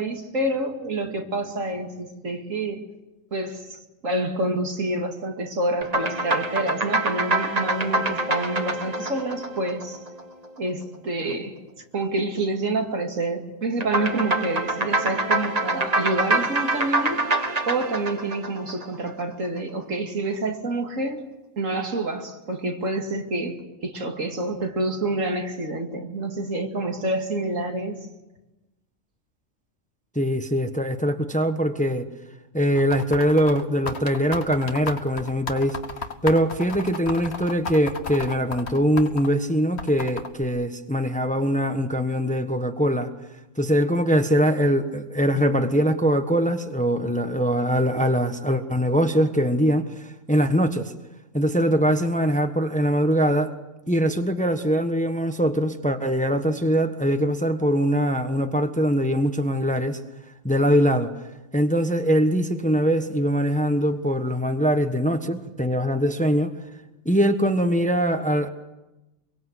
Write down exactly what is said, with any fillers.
país, pero lo que pasa es este, que, pues, al conducir bastantes horas por las carreteras, ¿no? Que normalmente están bastante solas, pues, este, como que se les llena a aparecer, principalmente mujeres, ya sea como para ayudarles en el camino, o también tienen como su contraparte de, ok, si ves a esta mujer, no la subas, porque puede ser que, que choques o te produzca un gran accidente. No sé si hay como historias similares. Sí, sí, esto, esto lo he escuchado porque eh, la historia de los, de los traileros o camioneros, como dicen en mi país. Pero fíjate que tengo una historia que, que me la contó un, un vecino que, que manejaba una, un camión de Coca-Cola. Entonces él como que hacía, él, él repartía las Coca-Colas o, la, o a, a, las, a los negocios que vendían en las noches. Entonces le tocaba a veces manejar por, en la madrugada y resulta que la ciudad donde vivíamos nosotros, para llegar a otra ciudad, había que pasar por una, una parte donde había muchos manglares de lado y lado. Entonces él dice que una vez iba manejando por los manglares de noche, tenía bastante sueño, y él cuando mira al,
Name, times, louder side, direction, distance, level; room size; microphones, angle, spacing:
voice 1, 0.0-2.8 3.3-10.0 10.6-11.6 11.9-17.3 17.7-21.3 21.6-28.1, right 2 dB, 75° right, 2.7 m, -28 dB
sound 1, 5.8-10.5 13.8-19.2, right 2 dB, 30° right, 1.6 m, -25 dB
voice 2, 30.1-32.1 32.5-35.8 36.2-43.1 43.6-50.9 51.3-53.5 53.9-60.0 60.4-61.1 61.5-66.5 67.0-68.5, equal, 5° left, 1.2 m, -22 dB
sound 2, 32.7-39.3 39.8-40.4, left 4 dB, 55° left, 1.7 m, -33 dB
25.0 x 24.0 x 8.1 m
omnidirectional pair, 1.4 m